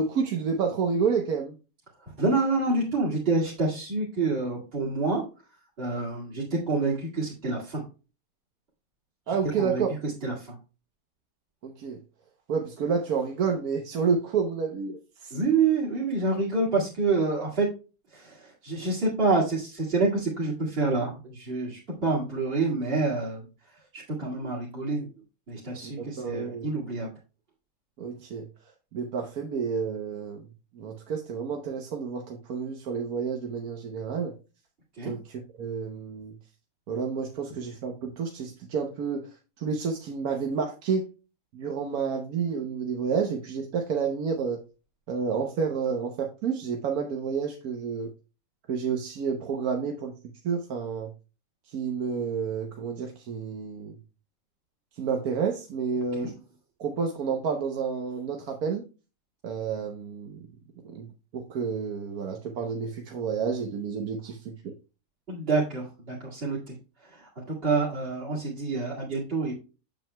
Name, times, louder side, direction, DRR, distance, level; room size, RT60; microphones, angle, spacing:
voice 1, 0.0-1.6 9.3-9.9 11.6-12.0 12.5-15.3 25.8-26.7 28.0-28.5 28.9-30.5 30.7-34.3 35.0-36.4 36.9-41.1 41.5-44.6 45.1-48.1 48.7-50.1 50.4-51.1 51.7-54.0 54.9-56.3 56.8-58.8 59.4-60.5 60.8-64.7, right 6 dB, 80° right, 2 dB, 1.4 m, -30 dB
voice 2, 2.2-5.2 5.8-7.8 9.6-10.6 15.3-17.7 18.1-23.5 23.9-25.1 25.5-27.1 35.0-35.1 56.1-56.3 65.3-66.7 67.0-69.5, right 3 dB, 40° right, -6 dB, 2.2 m, -27 dB
7.5 x 7.5 x 2.2 m, 0.32 s
omnidirectional pair, 1.5 m